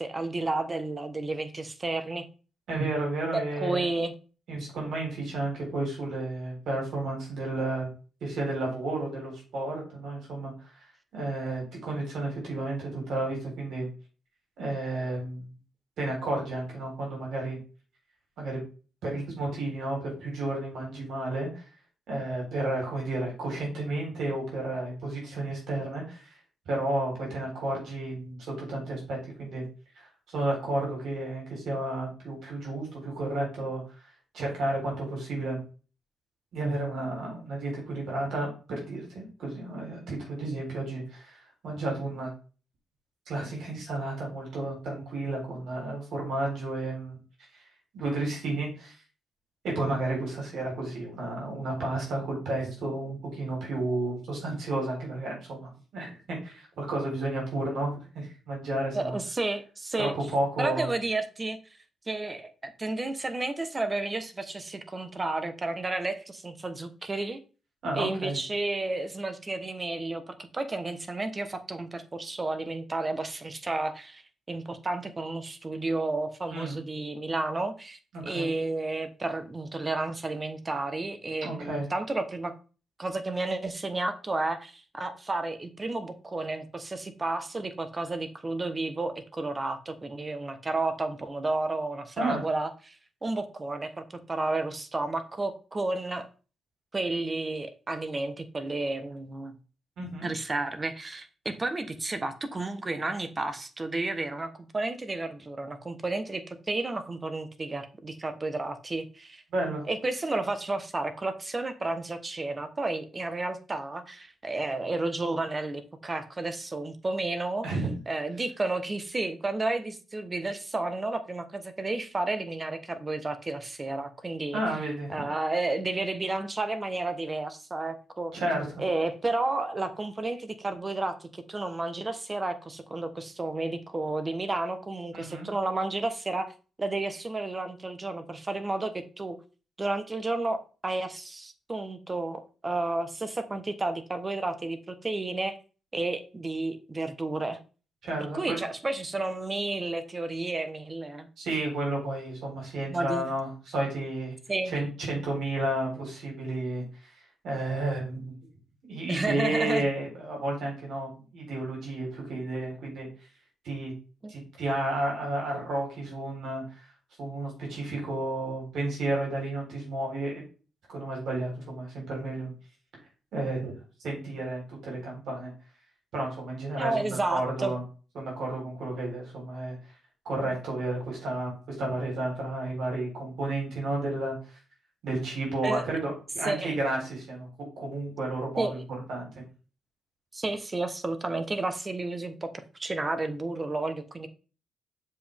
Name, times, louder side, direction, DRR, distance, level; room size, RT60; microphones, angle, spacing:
voice 1, 0.0-2.3 3.3-4.1 58.9-60.1 60.6-61.6 62.1-67.4 67.9-82.5 83.0-93.0 93.2-96.3 96.9-99.6 100.2-109.4 109.9-117.7 118.1-124.6 125.1-128.3 128.8-136.5 136.8-139.4 139.8-145.6 145.9-147.6 148.3-151.3 152.9-153.3 154.5-154.7 159.1-159.9 164.2-164.3 176.8-177.7 185.6-185.8 186.5-186.8 188.6-188.7 190.3-194.3, right 2 dB, 25° right, 10 dB, 1.0 m, -32 dB
voice 2, 2.7-3.9 4.5-7.9 8.2-10.9 11.1-13.9 14.6-15.4 16.0-17.6 18.4-18.6 19.0-21.6 22.1-26.3 26.7-29.6 30.3-33.8 34.3-35.6 36.5-38.5 38.9-42.3 43.3-47.2 47.9-49.0 49.7-59.2 60.0-60.9 67.8-68.4 76.5-76.8 78.1-78.5 81.4-81.9 92.2-92.4 100.0-100.3 109.5-109.9 117.6-117.9 124.5-125.1 128.3-128.8 135.1-135.5 148.0-148.6 151.4-154.3 154.7-156.8 157.4-158.3 158.9-163.1 163.6-163.9 164.3-166.9 167.2-170.4 170.9-172.5 173.3-173.7 174.0-175.5 176.1-177.8 178.2-179.8 180.3-184.4 185.0-187.5 187.8-188.8 189.1-189.4, right 2 dB, 80° right, -1 dB, 3.8 m, -32 dB
7.0 x 5.3 x 3.5 m, 0.36 s
cardioid pair, 100°, 0 cm